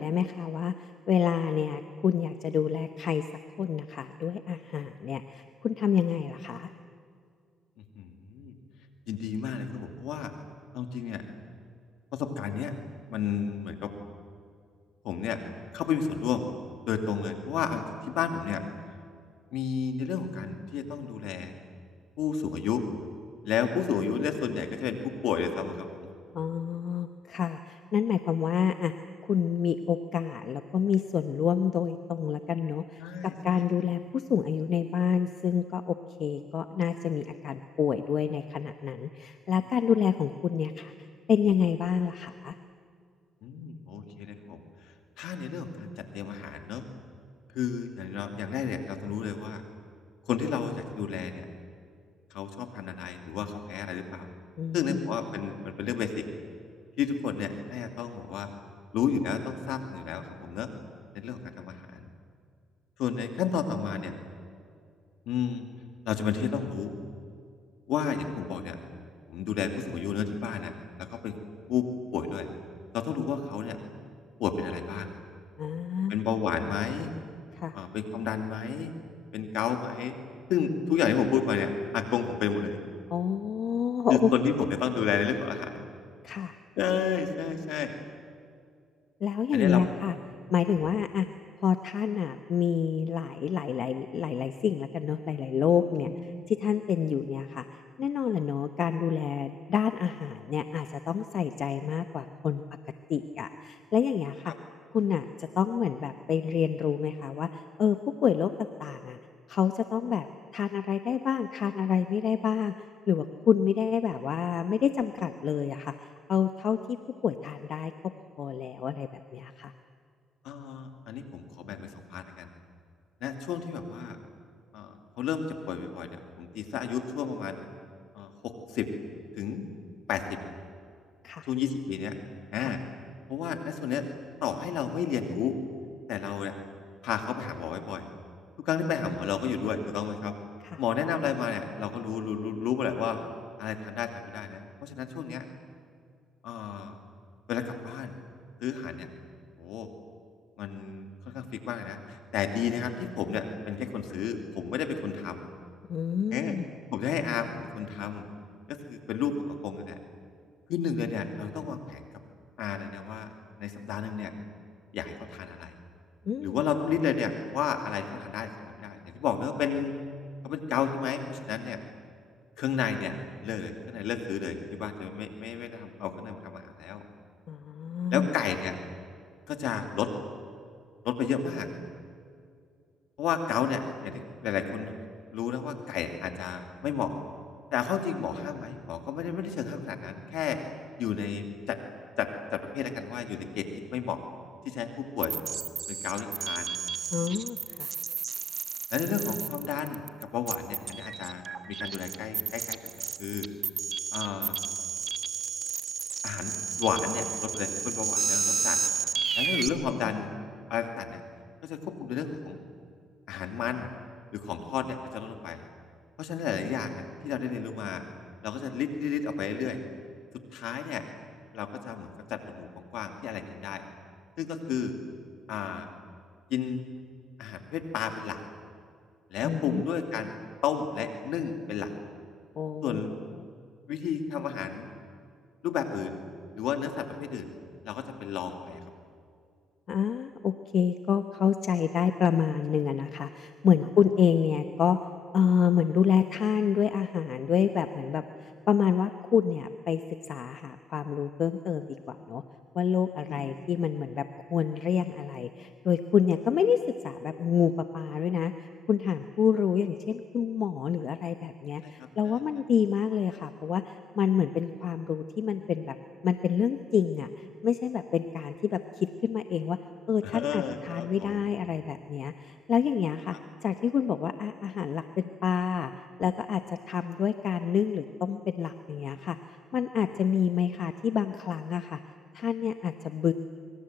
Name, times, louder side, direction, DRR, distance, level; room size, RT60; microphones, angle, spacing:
voice 1, 0.0-3.3 3.6-6.7 26.3-28.9 29.3-40.9 41.3-42.6 54.6-55.0 75.6-76.1 77.6-77.7 83.1-84.3 86.2-86.6 89.2-90.1 90.5-91.3 91.6-96.1 96.5-97.6 98.0-102.6 103.1-104.5 104.9-108.5 108.8-109.2 109.5-110.3 110.5-112.7 113.1-117.0 117.2-118.1 118.4-119.7 131.2-131.5 132.6-132.7 140.6-140.8 155.9-156.7 166.3-166.6 177.5-178.3 197.1-197.9 229.4-229.8 232.6-233.0 239.9-245.0 245.3-250.0 250.3-252.4 252.7-254.2 254.5-258.5 258.9-266.0 266.2-269.8 270.1-273.3 273.6-275.9 276.2-282.0 282.3-283.3, left 8 dB, 65° left, 9 dB, 1.0 m, -28 dB
voice 2, 8.0-8.6 9.1-10.3 10.7-11.2 12.1-12.7 13.1-13.9 15.0-15.4 15.7-16.4 16.8-18.6 19.5-21.5 22.2-22.8 23.4-26.1 33.0-33.6 43.4-44.6 45.2-46.8 47.5-49.6 50.3-51.4 52.3-54.3 54.7-56.2 57.0-58.5 58.9-60.7 61.1-62.1 63.0-64.1 65.3-65.7 66.1-66.9 67.9-68.8 69.3-70.7 71.2-71.3 71.7-71.9 72.1-72.5 72.9-73.8 74.4-75.1 76.1-77.1 77.7-78.9 79.3-80.2 80.5-82.8 84.1-85.9 86.8-87.9 89.5-89.8 96.0-96.1 104.5-104.6 120.4-122.5 123.2-124.2 124.7-127.6 128.1-128.9 129.4-129.6 130.1-130.4 131.4-132.2 132.5-132.8 133.3-134.0 134.4-135.6 136.1-136.5 137.0-138.1 138.6-140.3 140.8-143.2 143.6-145.4 146.4-146.9 147.5-148.1 148.6-149.1 149.6-149.9 150.6-155.5 156.3-156.6 156.9-158.2 158.7-160.0 160.7-162.1 162.6-163.3 163.6-164.3 164.9-165.7 166.4-169.9 170.4-171.8 172.6-173.1 173.4-177.0 178.1-178.8 179.5-180.1 181.0-181.7 183.2-185.0 185.3-187.1 187.7-190.6 191.0-191.8 192.2-194.2 194.6-195.4 195.9-196.7 197.1-197.4 198.9-200.0 200.3-203.5 204.1-204.6 206.2-208.8 209.3-210.3 210.7-211.2 211.6-212.6 213.3-213.9 214.3-215.6 216.2-218.0 218.4-219.8 220.5-221.0 221.5-223.8 224.4-224.9 225.5-225.9 226.5-226.8 227.4-228.4 229.3-230.3 230.6-231.9 232.8-233.2 233.9-234.9 235.6-236.2 236.6-237.5 237.8-238.8 253.3-253.4 261.8-262.4 270.2-271.4, left 7 dB, 85° left, 6 dB, 2.6 m, -32 dB
sound 1, 195.2-209.7, right 6 dB, 50° right, 1.3 m, -32 dB
24.5 x 24.0 x 7.9 m, 2.2 s
supercardioid pair, 70°, 0 cm